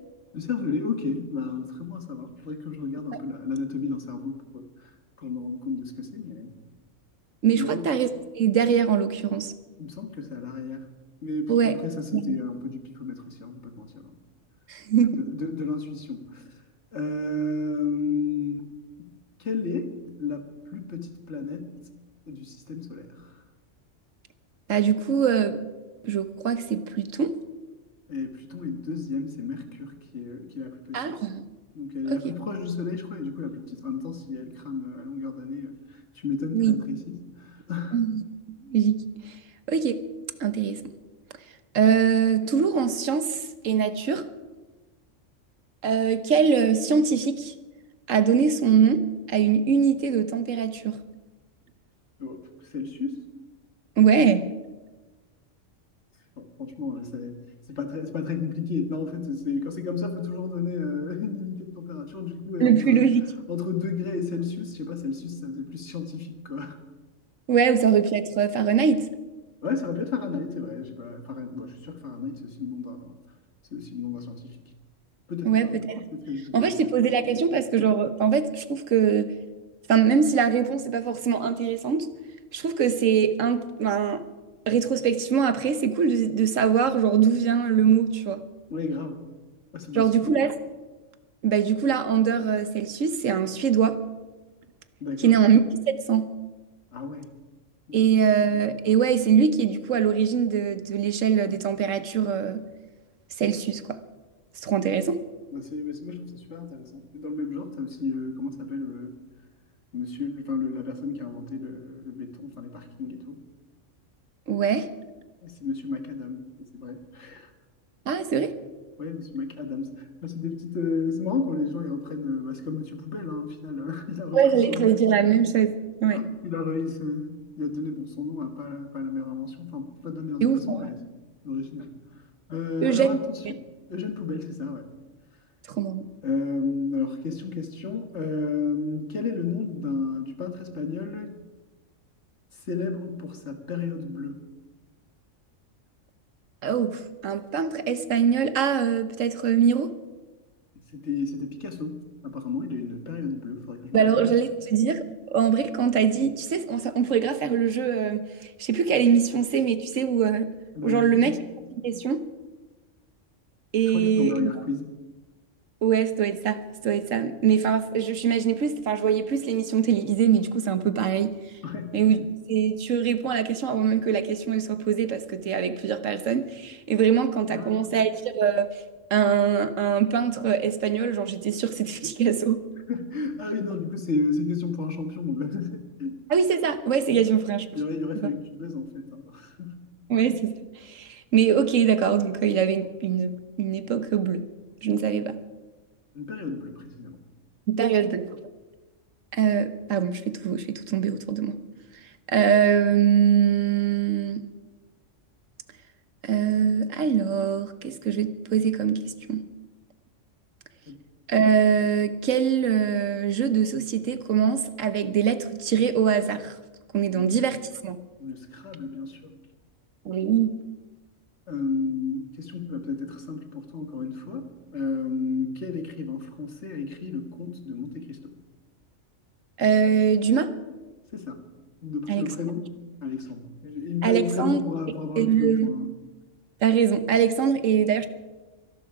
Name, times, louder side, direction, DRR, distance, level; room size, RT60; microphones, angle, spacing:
voice 1, 0.3-4.6 5.2-6.5 7.5-7.9 9.8-10.8 11.2-14.2 15.1-16.4 16.9-18.7 19.0-19.1 19.4-21.8 22.3-23.3 28.1-31.1 31.7-38.0 52.2-52.4 52.7-53.2 56.4-57.4 57.7-63.1 63.5-66.8 69.6-73.2 73.7-74.6 75.3-75.7 76.1-76.9 77.2-77.4 88.7-89.2 89.7-90.3 95.0-95.3 96.9-97.3 97.9-98.0 98.3-98.4 105.5-109.2 109.9-113.4 115.4-116.4 116.7-117.5 119.0-124.9 126.1-131.0 131.4-131.9 132.5-133.6 133.9-134.8 136.2-141.3 142.7-144.4 150.8-154.4 160.8-161.4 163.9-164.9 171.6-172.0 177.5-178.0 182.9-186.2 187.1-187.3 187.7-189.8 196.1-197.2 210.9-211.0 217.1-217.3 218.2-219.3 221.5-224.5 224.7-228.3 231.1-231.4 231.8-235.9, left 4 dB, 65° left, 6 dB, 1.9 m, -32 dB
voice 2, 7.4-8.1 8.4-9.5 11.5-11.8 12.1-12.4 14.7-15.3 24.7-25.6 26.0-27.3 30.9-31.4 32.1-32.2 36.5-36.8 37.9-38.2 38.5-39.1 39.7-40.0 40.4-40.8 41.7-43.4 43.6-44.2 45.8-47.5 48.1-51.0 54.0-54.5 62.6-63.2 67.5-69.1 75.4-76.1 76.5-79.3 79.9-82.1 82.5-84.2 84.7-88.4 89.9-90.6 91.4-94.0 95.2-95.6 95.9-96.3 97.9-102.7 103.4-104.0 104.6-105.2 114.5-114.9 118.1-118.5 124.3-126.2 130.4-130.9 132.8-133.2 133.4-133.5 135.7-136.1 146.6-149.9 153.9-158.3 158.6-160.5 160.8-161.4 161.8-162.2 163.7-164.5 165.8-171.4 171.9-172.2 172.5-178.7 179.1-182.7 186.3-187.6 190.1-194.4 194.8-195.4 197.7-198.4 199.3-201.6 202.3-204.5 206.2-209.5 211.3-216.5 216.9-218.0 220.0-220.6 229.6-230.5 232.1-232.2 234.0-234.6 235.2-235.7 236.6-238.1, right 7 dB, 80° right, 11 dB, 1.3 m, -23 dB
24.0 x 12.0 x 4.9 m, 1.2 s
omnidirectional pair, 1.3 m